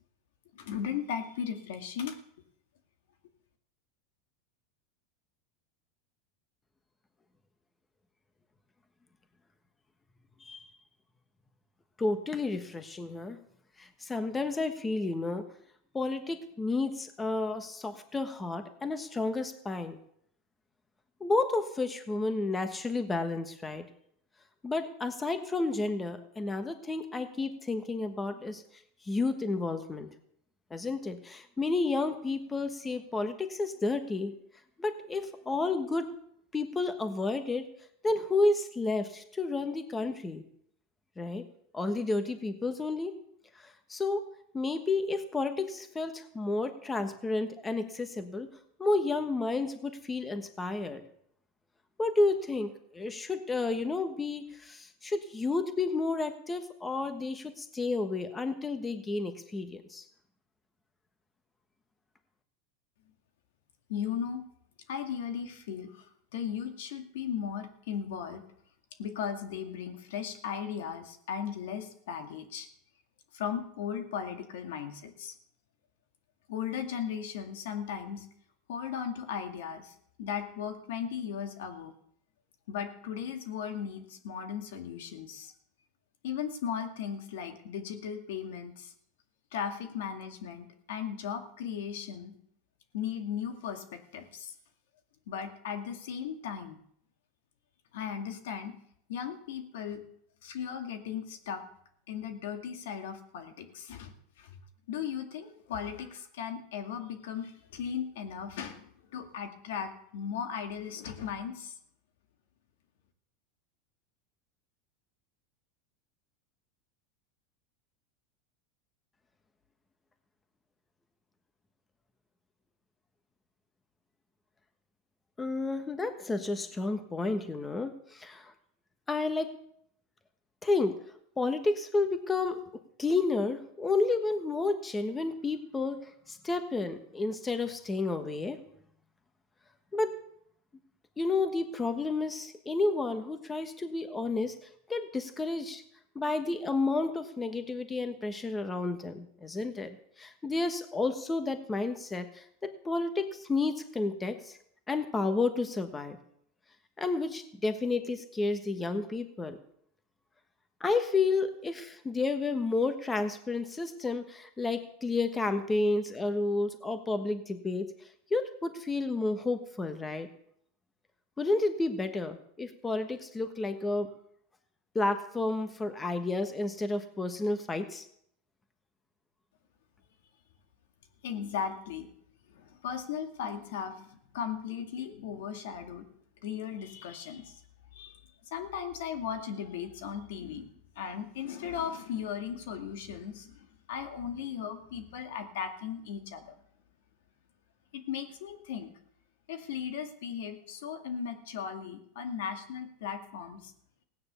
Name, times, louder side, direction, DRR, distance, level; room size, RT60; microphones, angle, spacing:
voice 1, 0.5-2.2 63.9-64.4 64.9-68.4 69.0-72.7 73.3-75.3 76.5-78.3 78.7-81.9 82.7-85.5 86.2-88.9 89.5-92.4 92.9-94.5 95.3-96.8 97.9-98.7 99.1-100.0 100.4-101.6 102.1-104.6 104.9-111.8 181.2-182.1 182.5-186.1 186.4-187.6 187.9-188.2 188.5-190.7 191.0-196.6 197.9-198.9 199.5-203.7, left 8 dB, 80° left, 6 dB, 2.2 m, -37 dB
voice 2, 12.0-13.4 13.8-15.5 15.9-20.0 21.2-23.8 24.6-28.6 29.0-30.1 30.7-34.3 34.8-36.1 36.5-37.7 38.0-40.4 41.2-41.4 41.7-43.1 43.6-44.2 44.5-48.5 48.8-51.0 52.0-60.0 125.4-128.5 129.1-129.5 130.6-131.0 131.4-132.6 133.0-136.0 136.3-138.6 139.9-140.1 141.2-144.6 144.9-145.8 146.1-154.6 154.9-156.2 157.0-159.6 160.8-167.9 168.3-170.3 171.4-174.1 174.9-178.0, left 3 dB, 15° left, 8 dB, 1.3 m, -31 dB
16.5 x 9.5 x 6.9 m, 0.69 s
supercardioid pair, 140°, 0 cm